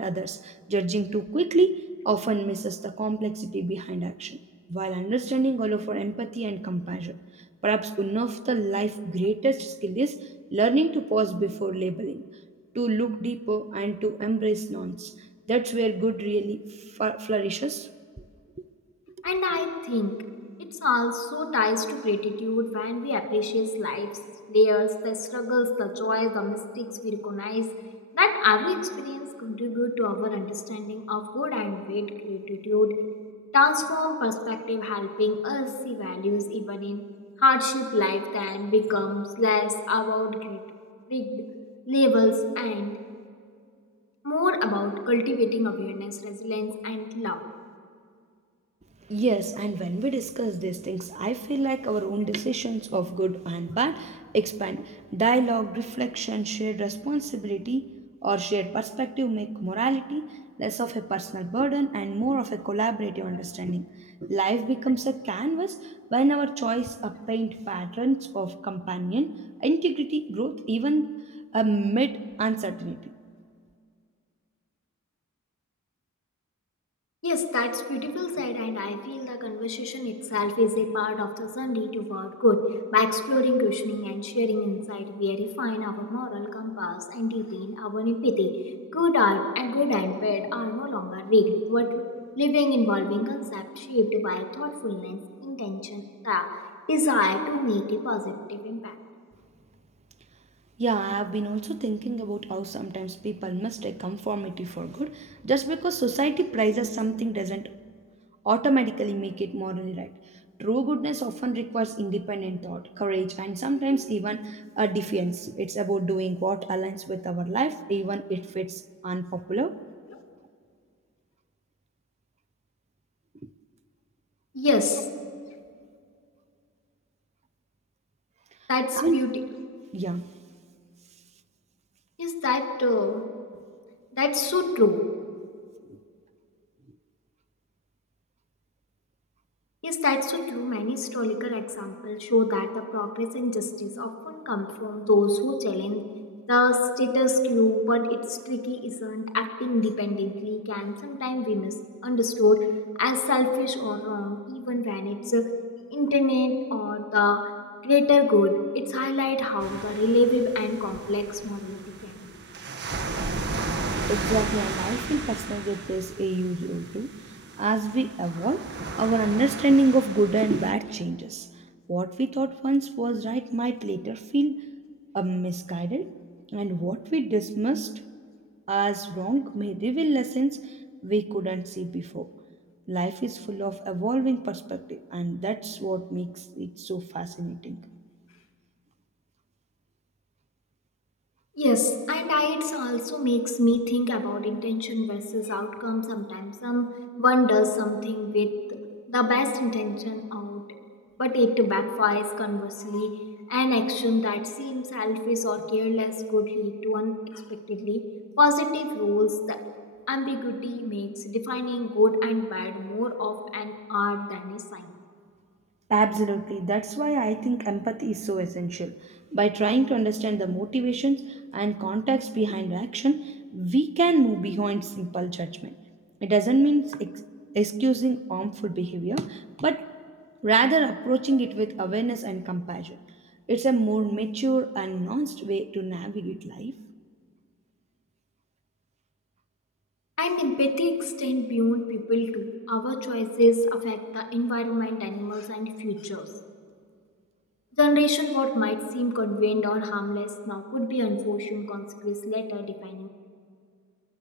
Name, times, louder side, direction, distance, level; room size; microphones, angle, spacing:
voice 1, 0.0-1.7 2.0-4.4 4.7-7.2 7.6-10.2 10.5-12.2 12.7-15.1 15.5-16.6 17.0-17.9 49.1-57.9 58.2-60.3 60.6-63.9 64.2-71.1 71.5-73.0 100.8-107.7 108.4-110.1 110.6-119.8 129.0-129.2 129.9-130.3 164.1-167.1 167.6-168.6 169.0-171.5 171.9-174.6 175.1-176.1 176.5-177.9 178.7-180.8 181.0-182.3 182.9-187.8 215.9-225.7 226.2-227.1 227.5-229.8 230.4-233.0 233.5-236.7, right 3 dB, 30° right, 0.7 m, -27 dB
voice 2, 19.2-20.1 20.8-24.1 24.5-27.7 28.1-32.9 33.5-37.0 37.4-40.6 41.1-41.4 41.9-42.9 44.2-47.4 77.2-82.6 82.9-88.5 88.9-91.9 92.4-96.5 96.9-98.9 113.6-113.7 124.5-125.0 128.7-129.3 132.2-133.2 134.1-135.0 139.8-146.0 146.5-151.7 152.0-152.6 153.0-155.4 155.9-157.4 157.8-162.3 191.6-196.9 197.2-198.5 199.1-200.6 201.2-203.1 203.5-207.1 207.7-208.0 208.4-209.6 210.1-214.9 240.2-246.3 247.8-253.1, left 2 dB, 65° left, 2.3 m, -25 dB
sound 1, 159.6-170.7, right 3 dB, 50° right, 1.9 m, -34 dB
28.0 x 22.5 x 7.0 m
head